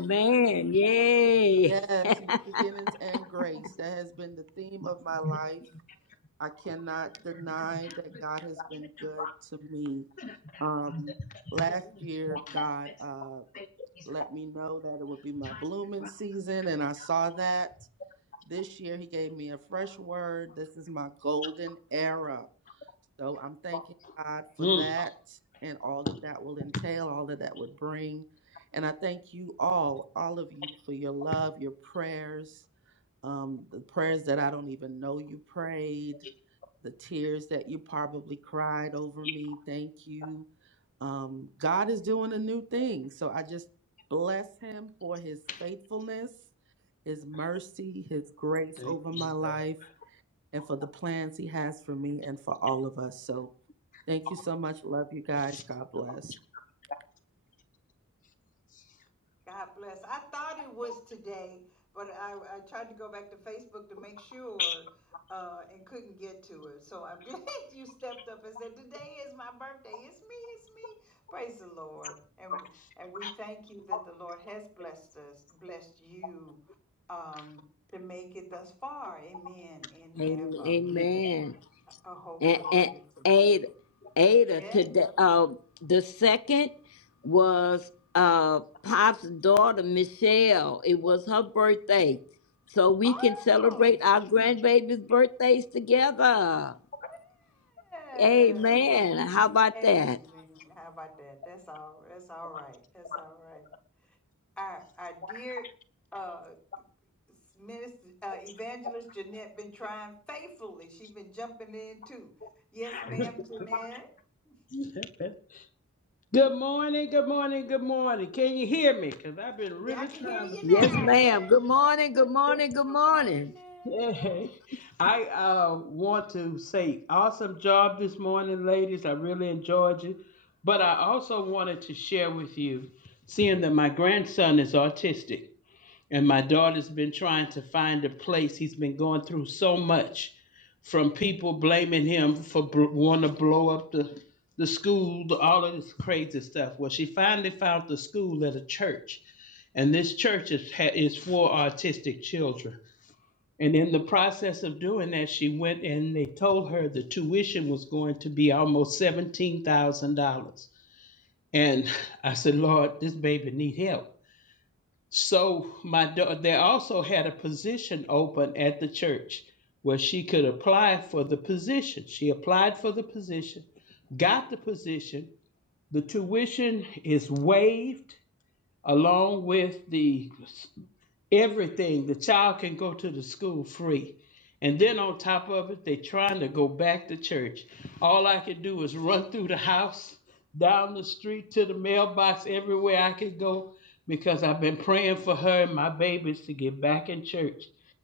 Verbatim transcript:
Man, yay. Yes, beginnings and grace. That has been the theme of my life. I cannot deny that God has been good to me. Um, last year, God uh, let me know that it would be my blooming season, and I saw that. This year, He gave me a fresh word. This is my golden era. So I'm thanking God for mm. that and all that that will entail, all that that would bring. And I thank you all, all of you, for your love, your prayers, um, the prayers that I don't even know you prayed, the tears that you probably cried over me. Thank you. Um, God is doing a new thing. So I just bless Him for His faithfulness, His mercy, His grace thank over my life, and for the plans He has for me and for all of us. So thank you so much. Love you guys. God bless. God bless. I thought it was today, but I, I tried to go back to Facebook to make sure uh, and couldn't get to it. So I'm glad you stepped up and said, today is my birthday. It's me. It's me. Praise the Lord. And, and we thank you that the Lord has blessed us, blessed you um, to make it thus far. Amen. And Amen. Amen. A hope and and Ada, Ada yes. today, uh, the second was uh, Pop's daughter, Michelle. It was her birthday. So we oh. can celebrate our grandbaby's birthdays together. Yes. Amen. How about Amen. that? How about that? That's all. That's all right. That's all right. Our, our dear uh, Minister, uh, Evangelist Jeanette been trying faithfully. She's been jumping in too. Yes, ma'am, Jeanette. Good morning, good morning, good morning. Can you hear me? Because I've been really trying. Yes, ma'am. Good morning, good morning, good morning. Yeah. I uh, want to say awesome job this morning, ladies. I really enjoyed you. But I also wanted to share with you, seeing that my grandson is autistic. And my daughter's been trying to find a place. He's been going through so much, from people blaming him for bl- wanting to blow up the, the school, the, all of this crazy stuff. Well, she finally found the school at a church. And this church is, is for autistic children. And in the process of doing that, she went and they told her the tuition was going to be almost seventeen thousand dollars. And I said, Lord, this baby need help. So my daughter, they also had a position open at the church where she could apply for the position. She applied for the position, got the position. The tuition is waived along with the everything. The child can go to the school free. And then on top of it, they're trying to go back to church. All I could do is run through the house, down the street to the mailbox, everywhere I could go, because I've been praying for her and my babies to get back in church.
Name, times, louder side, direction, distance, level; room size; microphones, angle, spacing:
voice 1, 0.0-1.7 2.0-2.6 80.2-81.5 82.4-82.9 83.2-83.7 84.2-85.6 85.8-86.7 87.2-87.8 88.1-92.2 92.7-96.7 98.2-100.2 120.6-123.5, left 5 dB, 70° left, 0.7 m, -23 dB
voice 2, 1.7-2.3 2.6-5.6 6.4-7.9 8.2-9.3 9.7-10.0 10.6-11.1 11.5-13.4 14.1-17.7 18.5-22.5 23.2-23.8 24.2-25.1 25.6-28.2 28.7-32.6 33.2-36.2 36.8-40.4 41.0-43.6 44.1-46.3 47.1-49.8 50.5-53.5 54.1-56.3, right 3 dB, 55° right, 1.1 m, -33 dB
voice 3, 9.0-9.3 10.2-10.6 10.9-11.0 12.3-12.7 13.5-13.7 14.0-14.1 15.4-15.6 16.0-16.1 23.7-23.8 24.6-24.9 45.5-45.6 49.2-49.6 55.5-55.6 64.6-64.8 72.5-72.6 73.2-73.3 73.9-74.0 80.9-81.3 82.6-82.7 103.1-103.2 112.9-113.3 114.7-115.6 116.3-120.5 120.8-121.1 122.5-122.6 123.8-130.1 130.6-132.9 133.3-135.4 135.8-140.3 140.8-144.2 144.6-152.8 153.6-160.7 161.0-161.1 161.5-164.0 165.1-169.4 169.8-173.5 174.1-175.3 175.9-178.0 178.8-180.8 181.3-184.1 184.6-190.2 190.5-193.7 194.1-197.5, left 3 dB, 35° left, 1.1 m, -26 dB
voice 4, 59.5-64.8 65.3-76.6 77.1-77.6 77.9-80.8 82.0-83.3 84.5-84.9 93.0-94.0 97.0-99.1 99.7-103.6 104.6-105.7 106.1-106.8 107.3-112.3 112.7-114.1 114.4-114.5 119.8-121.5 122.8-124.0, equal, 5° left, 4.8 m, -44 dB
19.5 x 8.3 x 8.6 m
head